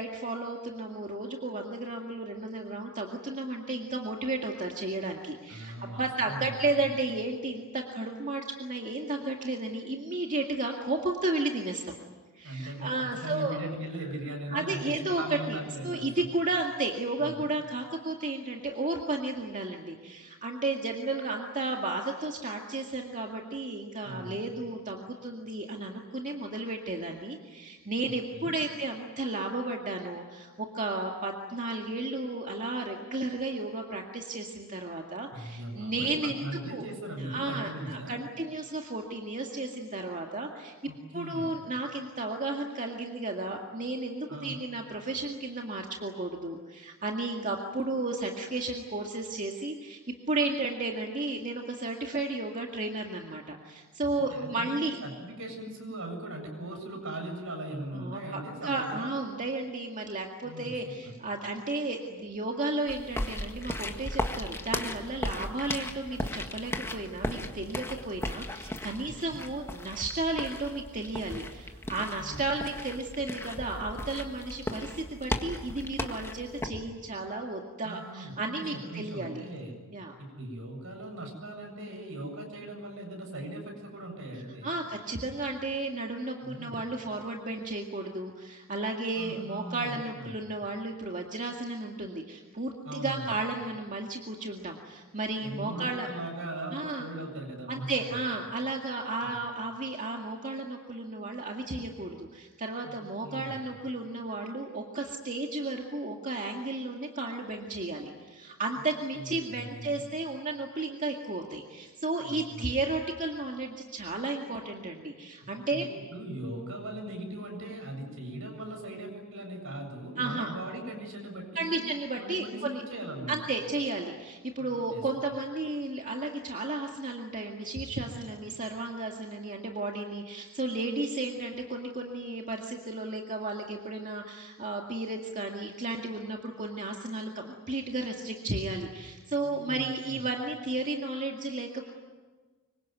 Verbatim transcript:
Diet follow అవుతున్నాము. రోజుకు వంద గ్రాములు, రెండు వందల గ్రాములు తగ్గుతున్నామంటే ఇంకా మోటివేట్ అవుతారు చేయడానికి. ఆ! అబ్బా! వాస్తవం. తగ్గట్లేదండి. ఏంటి ఇంత కడుపు మార్చుకున్నా ఏం తగ్గట్లేదని ఇమ్మీడియేట్‌గా కోపంతో వెళ్లి తినేస్తాం. అంతే ఆ! కదా! సో ఖచ్చితంగా ఇమ్మీడియేట్‌గెళ్లి బిర్యానీనో అదే లేకపోతే ఏదో ఒకటి. పానీపూరో సో, ఇది తినేస్తాం. కూడా అంతే. యోగా హ్మ్. కూడా కాకపోతే ఏంటంటే ఓర్పనేది ఉండాలండి. అంటే జనరల్‌గా అంత బాధతో స్టార్ట్ చేశాను కాబట్టి ఇంకా హ్మ్. లేదు తగ్గుతుంది అని అనుకునే మొదలుపెట్టేదాన్ని. ఓకే. నేనెప్పుడైతే అంత లాభపడ్డానో ఒక పద్నాలుగు ఏళ్ళు అలా రెగ్యులర్‌గా యోగా ప్రాక్టీస్ చేసిన తర్వాత అయ్య బాబోయ్! పద్నాలుగు నేనెందుకు ఏళ్ళు చేసారా మీరు ఆ! కంటిన్యూస్‌గా? కంటిన్యూయస్‌గా పద్నాలుగు ఇయర్స్ చేసిన తర్వాత ఓకే. ఇప్పుడు నాకింత అవగాహన కలిగింది గదా! నేనెందుకు ఆ! దీన్ని నా ప్రొఫెషన్ కింద మార్చుకోకూడదు అని ఇంక అప్పుడు సర్టిఫికేషన్ కోర్సెస్ చేసి ఇప్పుడేంటంటేనండి నేనొక సర్టిఫైడ్ యోగా ట్రైనర్‌ననమాట. So, okay. అంటే దీనికి మళ్ళీ సర్టిఫికేషన్స్ అవి కూడా అంటే కోర్సులు, కాలేజీలు అలా ఏమన్నా ఆ! ఉంటాయా అండి పక్కా. ఆ! సపరేట్‌గా? ఉంటాయండి. మరి లేకపోతే ఓహ్! సూపర్. అద్ అంటే ది యోగాలో ఏంటంటేనండి మాకొకటే చెప్తారు. దానివల్ల లాభాలేంటో మీరు చెప్పలేకపోయినా, మీకు తెలియకపోయినా కనీసము నష్టాలేంటో మీకు తెలియాలి. ఆ నష్టాలు మీకు తెలిస్తేనే కదా! అవతల మనిషి పరిస్థితి బట్టి ఇది మీరు వాళ్ళ చేత చేయించాలా? వద్దా? ఆహా! అని ఓకే. మీకు ఒక్క నిమిషం. తెలియాలి. అంటే యాహ్! ఇప్పుడు యోగాలో నష్టాలంటే యోగా చేయడం వల్ల ఏదైనా సైడ్ ఎఫెక్ట్స్ కూడా ఉంటాయా అండి? ఆ! ఖచ్చితంగా. అంటే నడుము నొప్పున్న హుహు. వాళ్ళు ఫార్వర్డ్ బెండ్ చేయకూడదు. అలాగే ఆహా! మోకాళ్ళ ఓకే. నొప్పులున్న వాళ్ళు ఇప్పుడు వజ్రాసనం అని ఉంటుంది. పూర్తిగా అవునవును. కాళ్ళని మనం మలిచి కూర్చుంటాం. మరి మోకాళ్ళ కిందకులాగా ఆ! ఫోల్డ్ అవుతారు గదా! అంతే. మోచేతి ఆ! వైపు. అలాగా హ్మ్. ఆహ్, అవి ఆ మోకాళ్ళ నొప్పులున్న వాళ్ళు అవి చెయ్యకూడదు. తర్వాత ఓకే. మోకాళ్ళ నొప్పులు ఉన్నవాళ్ళు ఒక స్టేజ్ వరకు ఒక యాంగిల్‌లోనే కాళ్ళు బెండ్ చేయాలి. అంతకు ఓకే. మించి బెండ్ చేస్తే ఉన్న నొప్పులు ఇంకా ఎక్కువవుతాయి. సో, ఈ అయ్యో! థియరటికల్ నాలెడ్జ్ చాలా ఇంపార్టెంట్ అండి. అంటే అంటే ఇప్పుడు యోగా వల్ల నెగెటివ్ అంటే అది చేయడం వల్ల సైడ్ ఎఫెక్ట్‌లని కాదు. మన ఆహా! బాడీ కండిషన్‌ని బట్టి కండిషన్‌ని బట్టి కొన్ని కొన్ని కొన్ని స్కిప్ చేయాలన్నమాట. అంతే చెయ్యాలి. ఇప్పుడు ఓకే. సూపర్. కొంతమంది అలాగే చాలా ఆసనాలుంటాయండి. శీర్షాసనని, సర్వాంగాసనని అంటే బాడీని సో, లేడీస్ ఏంటంటే కొన్ని కొన్ని పరిస్థితుల్లో లేక వాళ్ళకెప్పుడైనా ఆహ్, పీరియడ్స్ కానీ ఇట్లాంటివి ఉన్నప్పుడు కొన్ని ఆసనాలు కంప్లీట్‌గా రెస్ట్రిక్ట్ చేయాలి. సో, మరి ఓకే. ఇవన్నీ థియరీ నాలెడ్జ్ లేక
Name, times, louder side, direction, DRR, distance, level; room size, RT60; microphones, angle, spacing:
voice 1, 0.0-12.0 12.3-13.6 14.5-15.6 15.8-36.8 37.2-40.8 41.1-50.0 50.3-55.0 57.9-79.4 79.9-80.1 84.6-96.1 96.7-97.1 97.7-115.8 120.2-120.5 121.6-122.8 123.3-141.8, right 2 dB, 35° right, 1 dB, 2.0 m, -33 dB
voice 2, 5.5-6.9 12.4-14.8 15.2-16.2 17.2-17.5 24.0-24.4 28.0-28.6 35.3-38.2 40.9-41.6 44.3-44.6 54.2-59.1 60.4-61.1 69.0-69.4 72.2-72.4 77.8-79.7 80.2-84.7 86.4-86.8 89.2-90.3 92.8-93.4 95.4-98.2 99.3-99.4 102.8-102.9 103.2-103.6 108.8-108.9 109.1-110.0 112.2-112.7 115.7-121.8 122.2-123.3 124.6-125.0 139.4-140.2, right 1 dB, 65° right, 3 dB, 7.7 m, -39 dB
sound 1, 62.9-76.7, left 1 dB, 10° left, 1.7 m, -36 dB
26.0 x 24.0 x 9.5 m, 1.3 s
head